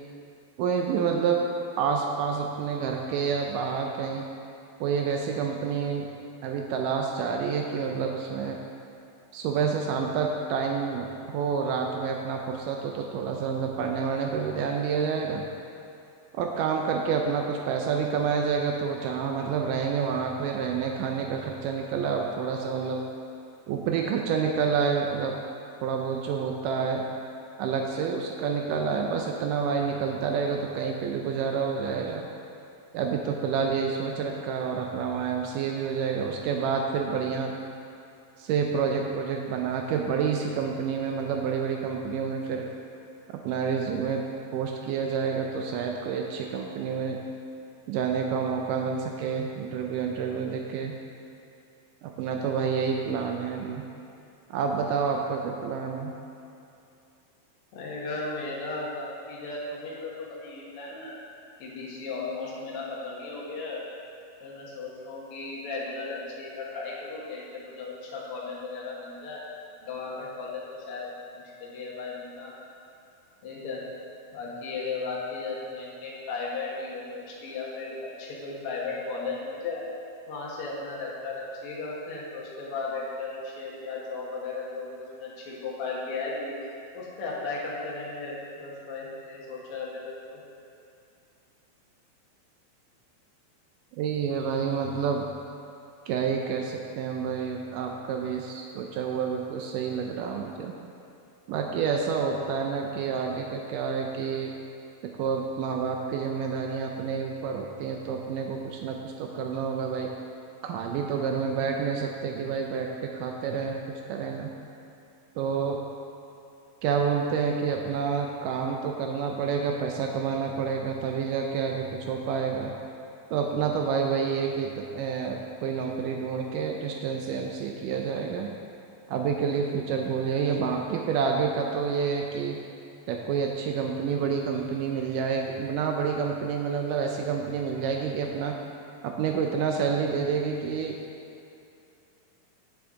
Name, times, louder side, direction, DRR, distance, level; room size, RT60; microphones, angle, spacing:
voice 1, 0.6-1.5 1.8-4.3 4.8-6.1 6.4-8.6 9.3-15.4 16.3-23.0 23.7-25.4 25.8-27.1 27.6-32.3 32.9-37.5 38.4-42.7 43.5-44.2 44.5-47.2 47.9-50.9 52.0-53.8 54.5-56.1 94.0-95.3 96.1-100.7 101.5-104.5 105.2-110.1 110.6-112.9 113.1-113.8 114.1-114.5 115.4-115.8 116.8-122.7 123.3-128.5 129.1-132.6 133.1-138.6 139.0-141.0, right 6 dB, 85° right, 2 dB, 1.8 m, -28 dB
voice 2, 57.7-61.1 61.6-63.8 64.4-69.4 69.8-71.1 71.6-72.5 73.4-73.8 74.3-79.8 80.3-86.5 86.9-90.4, left 3 dB, 60° left, -4 dB, 1.5 m, -35 dB
9.6 x 7.0 x 3.7 m, 2.7 s
omnidirectional pair, 4.3 m